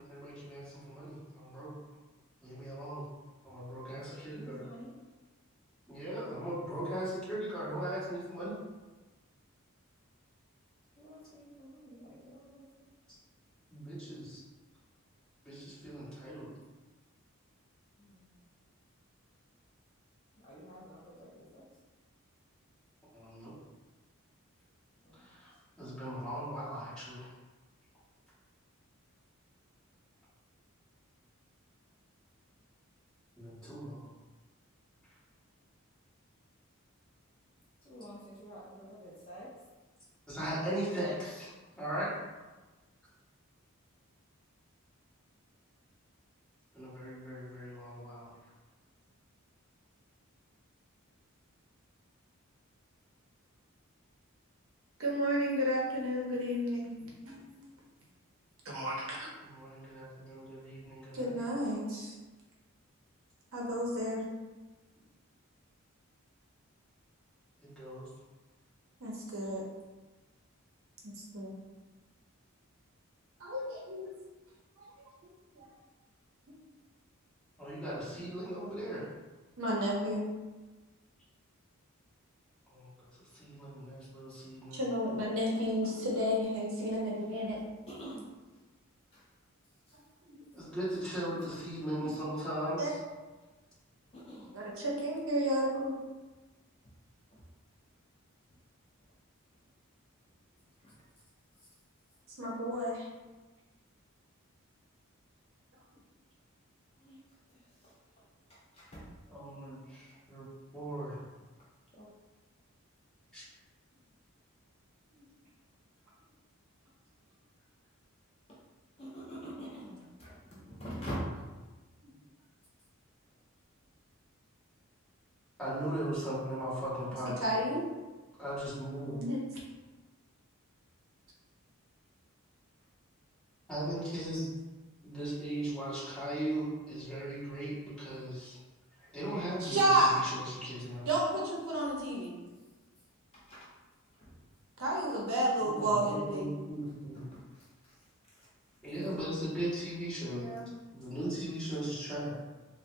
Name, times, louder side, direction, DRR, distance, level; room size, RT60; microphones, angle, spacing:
voice 1, 0.0-1.7 2.4-3.0 3.4-4.7 5.9-8.6 13.7-14.4 15.4-16.5 23.1-23.5 25.1-27.3 33.4-34.1 40.3-41.5 41.8-42.2 46.7-48.3 59.4-61.4 67.6-68.1 77.6-79.1 82.7-83.1 83.3-84.8 90.5-93.0 109.3-111.2 113.3-113.4 125.6-127.6 128.4-129.2 133.7-134.5 135.0-138.6 139.0-141.1 145.6-147.3 148.8-150.5 150.9-152.4, right 1 dB, ahead, -12 dB, 1.3 m, -38 dB
voice 2, 3.9-5.0 11.0-12.9 18.0-18.3 20.4-21.7 25.0-25.2 37.8-39.6 85.5-86.3 87.9-88.3 89.1-89.2 89.9-90.0 94.1-94.5 97.3-97.5 100.8-101.0 107.0-108.0 108.5-109.1 111.9-112.1 118.5-118.6 119.0-121.5 143.3-143.7 144.1-144.4 145.7-146.1 147.1-148.0 148.3-148.5, equal, 25° left, -6 dB, 0.5 m, -47 dB
voice 3, 55.0-57.4 58.6-59.3 61.1-62.1 63.5-64.3 69.0-69.6 71.3-71.5 73.4-74.1 74.8-75.3 75.5-75.7 76.5-76.6 79.6-80.3 84.7-87.6 90.3-90.4 92.8-92.9 94.5-95.9 102.4-103.1 127.4-127.8 129.1-129.4 139.6-140.3 141.1-142.3 144.8-146.6 150.2-150.7, equal, 70° right, -3 dB, 0.7 m, -32 dB
3.7 x 2.1 x 2.5 m, 1.2 s
head